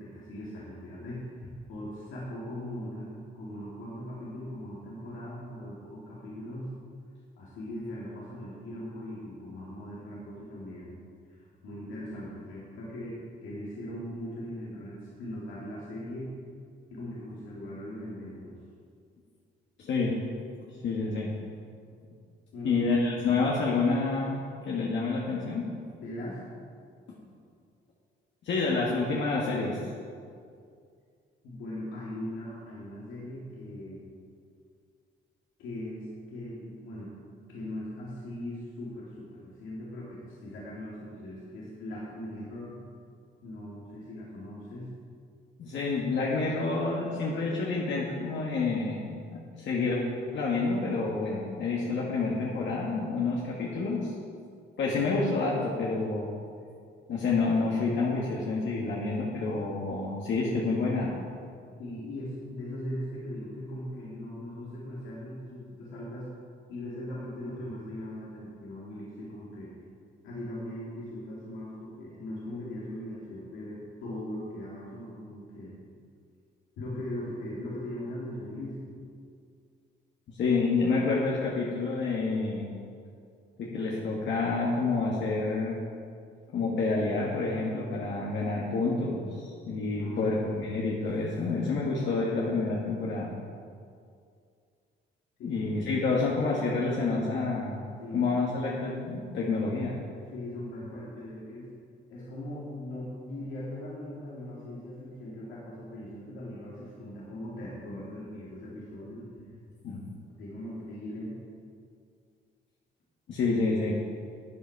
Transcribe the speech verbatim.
Sí, exacto, fíjate, Fox sacó como, tres- como unos cuantos capítulos, como dos temporadas o, o capítulos así de que había pasado el tiempo y con más moderna la cosa también. Muy interesante. También creo que, que ellos hicieron mucho en intentar explotar la serie y como que conservar los elementos. Sí, sí, sí, sí. ¿Y de Mm, las nuevas alguna que le llame la atención? de las, Sí, de las últimas series. bueno, hay una, hay una serie que, que es que, bueno, que no es así súper, súper reciente, pero que sí sacaron nuevos episodios, que es Black Mirror. No sé si la conoces. Sí, Black Mirror, siempre he hecho el intento como de seguirla viendo, pero bueno, he visto la primera temporada, unos capítulos. Pues sí me gustó harto, pero no sé, no, no fui tan juicioso en seguirla viendo, pero sí, es que es muy buena. Y, y es de esas series que te digo que como que no, no son secuenciales, entonces tú te saltas y ves el capítulo que más te llama la atención y listo, y como que así también disfrutas más porque no es como que tienes obligación de ver todo lo que hagan, sino como que lo que, lo que te, lo que te llame la atención y listo. Sí, yo me acuerdo del capítulo de, de que les toca como hacer, como pedalear, por ejemplo, para ganar puntos y poder Ah, comer y todo eso. Eso me gustó de la primera temporada. sí, son, Y sí, todos son como así relacionados a sí, cómo son, avanza la tec- tecnología. sí, son tal cual. Yo diría que es, es como, no diría que es lo mismo de una ciencia ficción que otra cosa, pero yo siento que también a veces como da como terror en esos episodios, así como thriller. Sí, sí, sí.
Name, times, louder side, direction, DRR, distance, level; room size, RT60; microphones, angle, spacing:
voice 1, 0.0-6.7 7.4-16.3 16.9-18.5 22.5-22.8 26.0-26.4 31.4-34.0 35.6-37.1 37.5-42.8 43.4-44.9 61.8-66.3 66.7-69.7 70.2-75.8 76.8-78.8 90.0-90.6 95.4-95.6 98.0-98.4 100.3-101.7 102.1-109.3 110.4-111.4, left 1 dB, 90° left, -7 dB, 2.3 m, -40 dB
voice 2, 19.8-20.2 20.8-21.4 22.6-24.4 24.6-25.7 28.4-29.8 45.6-50.0 50.3-54.1 54.8-56.3 57.1-61.1 80.3-82.7 83.6-85.8 86.5-93.3 95.4-97.8 98.1-100.0 109.8-110.0 113.3-113.9, left 3 dB, 70° left, -4 dB, 1.5 m, -28 dB
11.5 x 8.3 x 4.7 m, 2.3 s
cardioid pair, 90°, 20 cm